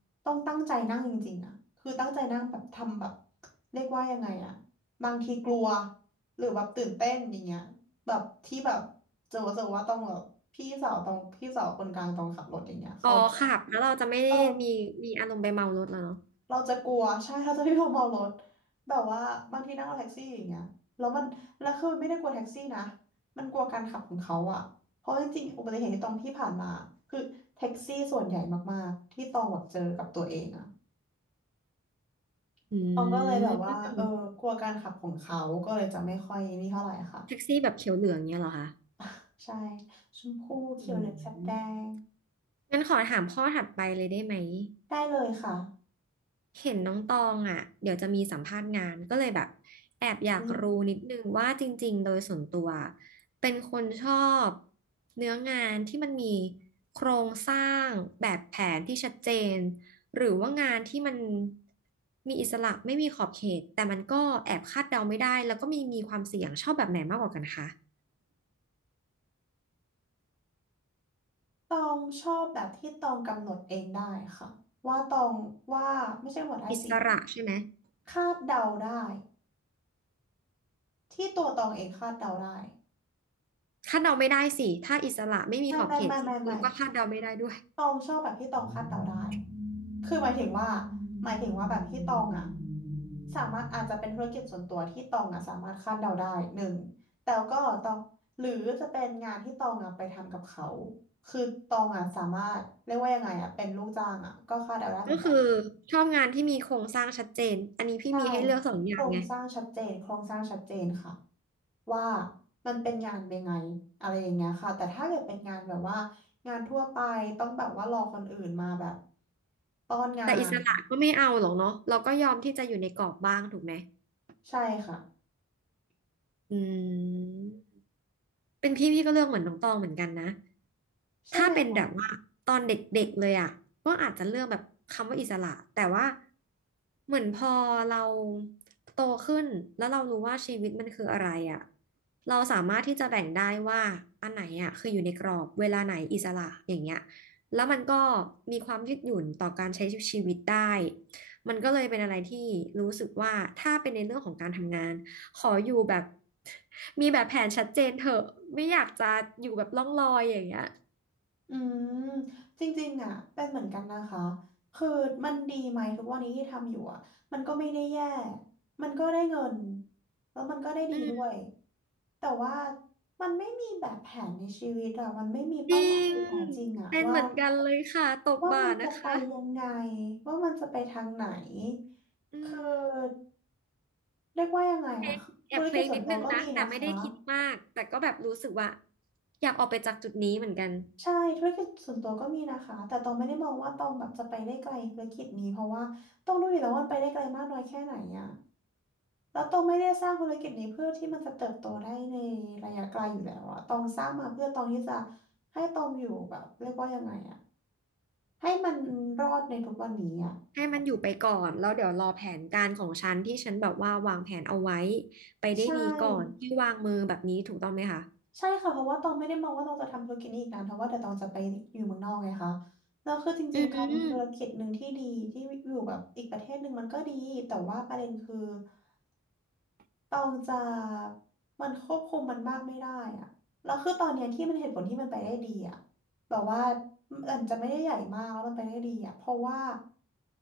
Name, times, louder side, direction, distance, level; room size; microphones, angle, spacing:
voice 1, 0.2-1.5 1.8-3.1 3.7-4.6 5.0-5.9 6.4-7.8 8.1-8.8 9.3-10.2 10.6-13.2 14.3-14.6 16.5-18.3 18.9-20.7 21.0-22.9 23.4-24.6 25.0-26.8 27.1-27.3 27.6-30.7 33.0-37.2 39.0-39.2 39.5-41.1 41.5-42.0 44.9-45.7 50.4-50.6 71.7-74.5 74.8-76.9 78.1-79.2 81.2-82.7 85.7-86.7 87.8-89.4 90.0-90.8 91.2-92.5 93.3-96.9 97.3-98.0 98.4-100.9 101.2-102.6 102.9-105.3 108.1-108.5 109.0-111.1 111.9-112.3 112.6-116.0 116.4-118.9 119.9-120.6 124.5-125.0 131.3-131.6 161.5-164.4 164.7-167.0 167.3-168.4 168.8-169.8 170.4-171.5 172.2-172.7 173.2-175.9 176.3-177.3 178.4-181.8 182.4-183.1 184.4-185.2 185.6-187.1 191.0-195.9 196.3-198.3 199.3-205.0 205.5-207.3 208.4-210.3 215.6-216.2 218.3-222.6 223.1-228.6 230.1-231.1 231.6-233.2 233.6-235.7 236.3-236.8 237.1-239.7, right 1 dB, 5° left, 2.1 m, -33 dB
voice 2, 13.0-16.2 32.7-34.1 37.3-38.7 40.8-41.6 42.7-44.7 46.6-52.9 53.4-54.6 55.2-56.6 57.0-59.8 60.1-61.5 62.3-67.7 76.7-77.7 83.8-86.1 86.5-87.6 105.1-109.3 120.3-123.9 126.5-127.6 128.6-130.4 131.3-132.2 132.5-133.6 133.9-134.6 134.9-136.2 137.1-138.5 139.0-141.6 142.3-156.1 156.5-160.7 170.9-171.1 175.7-176.6 176.9-179.2 182.3-182.9 185.0-185.2 185.5-186.9 187.3-188.8 189.4-190.9 210.6-218.1 223.5-224.2, right 6 dB, 40° right, 0.4 m, -29 dB
sound 1, 88.5-95.0, equal, 20° right, 0.7 m, -38 dB
6.1 x 3.3 x 5.7 m
head